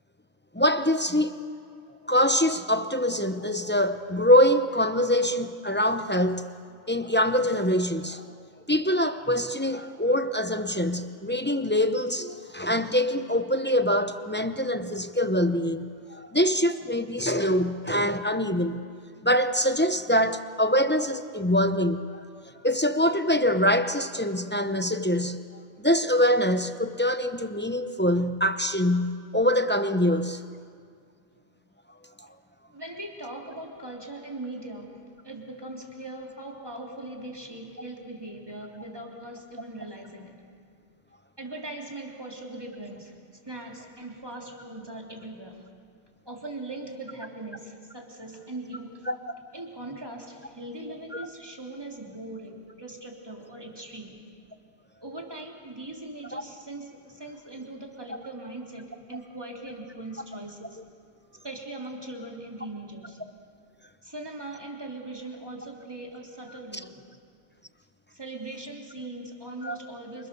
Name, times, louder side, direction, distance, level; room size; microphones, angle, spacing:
voice 1, 0.5-1.3 2.1-6.4 6.9-8.2 8.7-18.8 19.2-22.2 22.6-25.4 25.8-30.4 32.2-32.3 49.1-49.2 51.1-51.3 56.3-56.4 69.6-69.8, equal, 10° left, 0.5 m, -24 dB
voice 2, 32.7-35.0 35.2-40.4 41.4-43.2 43.4-45.6 46.3-49.1 49.5-54.2 55.0-60.8 61.4-63.2 64.0-67.0 68.1-70.3, right 2 dB, 15° right, 3.3 m, -40 dB
28.5 x 28.0 x 6.9 m
omnidirectional pair, 1.5 m